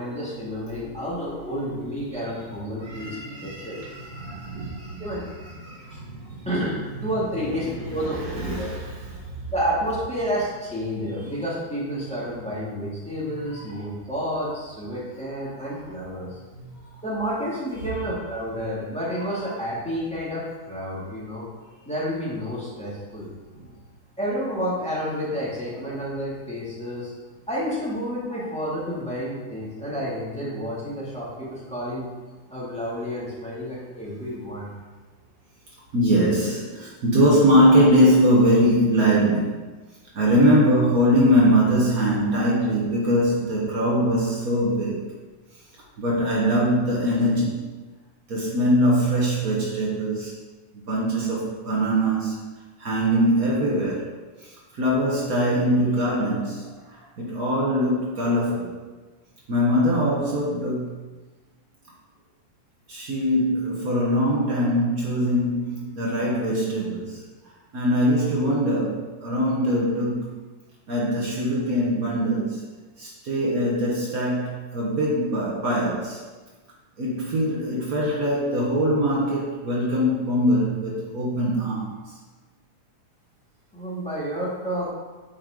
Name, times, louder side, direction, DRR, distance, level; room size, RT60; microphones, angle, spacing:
voice 1, 0.0-3.8 5.0-5.2 5.9-6.0 6.4-8.2 8.4-8.7 9.5-16.4 17.0-21.5 21.9-23.3 24.2-27.1 27.5-32.1 32.5-34.7 83.7-84.9, equal, 5° left, -8 dB, 1.8 m, -30 dB
voice 2, 0.8-1.9 2.8-6.5 7.6-9.5 13.6-13.7 16.5-17.0 19.2-19.4 31.2-31.3 35.9-39.6 40.1-45.0 46.0-47.6 48.3-50.3 50.9-52.4 52.8-54.1 54.4-58.8 59.5-61.0 62.9-67.2 67.7-70.3 70.9-72.6 73.0-76.2 77.0-82.1, equal, 85° right, -4 dB, 0.7 m, -22 dB
8.8 x 6.3 x 3.8 m, 1.3 s
omnidirectional pair, 3.5 m